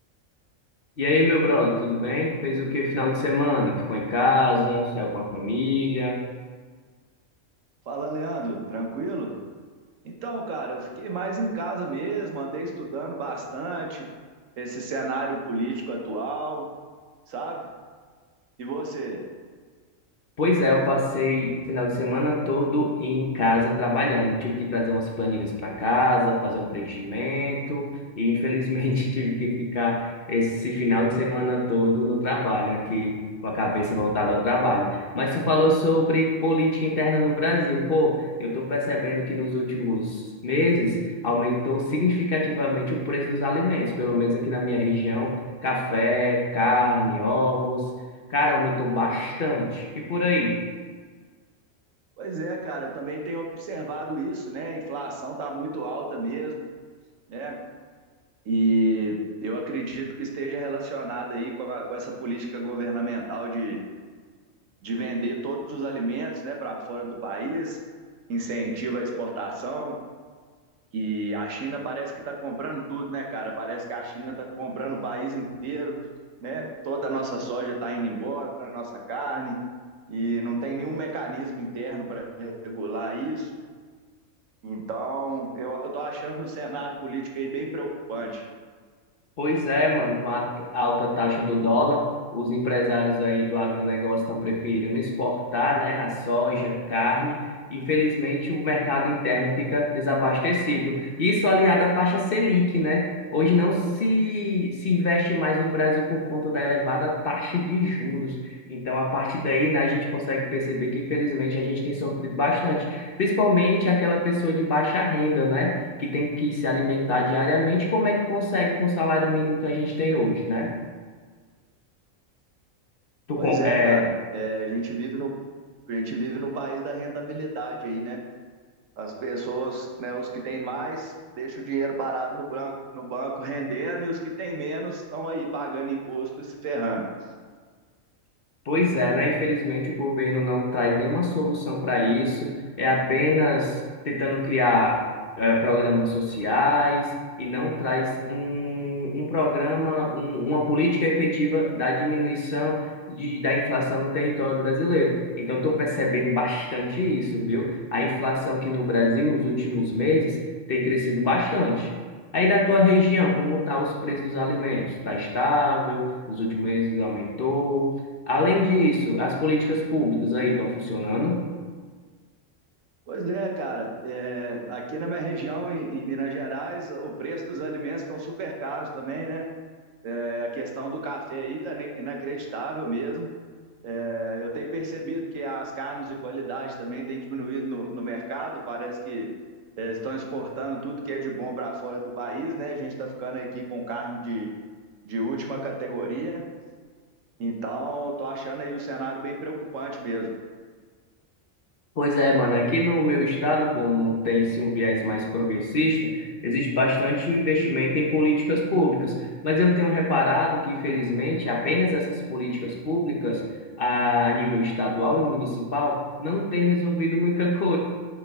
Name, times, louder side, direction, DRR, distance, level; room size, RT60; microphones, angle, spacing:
voice 1, 1.0-6.2 20.4-27.9 28.2-33.1 33.4-45.3 45.6-47.8 48.3-50.6 89.4-92.0 92.3-120.7 123.3-124.0 138.7-142.5 142.8-143.8 144.0-145.0 145.4-160.4 160.7-161.9 162.3-167.9 168.3-171.4 202.0-209.2 209.4-213.4 213.8-217.8, left 2 dB, 50° left, -1 dB, 0.9 m, -24 dB
voice 2, 7.9-9.4 10.0-14.1 14.6-16.7 17.3-17.7 18.6-19.2 52.2-56.6 57.3-57.6 58.4-63.8 64.8-67.8 68.3-70.0 70.9-76.0 76.4-79.6 80.1-83.5 84.6-88.4 123.4-125.3 125.9-128.2 129.0-137.1 173.1-179.5 180.0-183.3 183.8-189.3 189.8-194.5 195.0-196.4 197.4-200.3, right 2 dB, 75° right, 1 dB, 1.3 m, -31 dB
5.8 x 5.6 x 3.5 m, 1.5 s
omnidirectional pair, 1.4 m